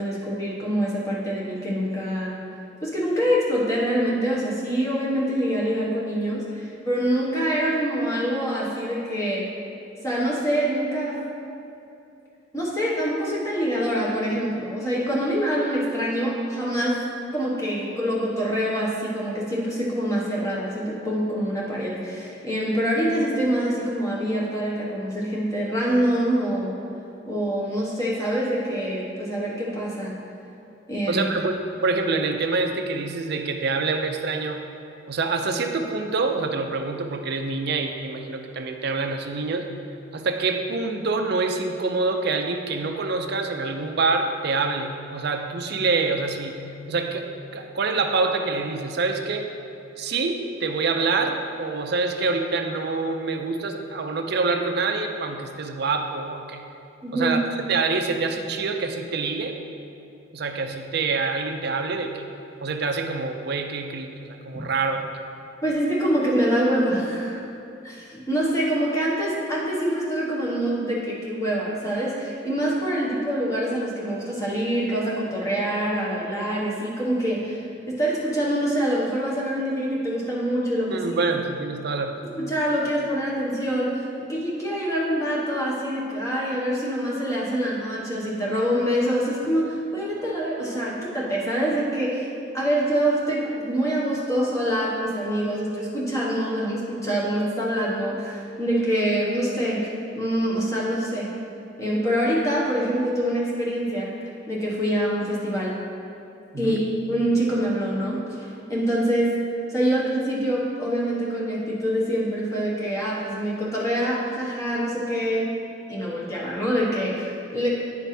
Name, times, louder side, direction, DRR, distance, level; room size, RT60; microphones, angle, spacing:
voice 1, 0.0-2.4 2.8-9.5 10.0-11.2 12.5-17.0 17.3-26.8 27.3-30.2 30.9-31.3 57.0-57.4 64.5-64.6 65.6-67.4 67.8-81.1 82.3-84.0 84.3-92.3 92.5-101.3 101.8-104.1 104.5-105.8 106.6-109.4 109.7-115.6 115.9-117.7, equal, 15° left, -5 dB, 1.1 m, -25 dB
voice 2, 31.1-34.6 35.1-39.7 40.1-46.6 46.9-49.5 50.0-56.7 57.1-57.4 57.7-59.6 60.3-62.3 62.6-65.1 80.9-82.2 106.5-106.8, right 3 dB, 55° right, 5 dB, 0.5 m, -26 dB
10.0 x 3.4 x 4.2 m, 2.7 s
head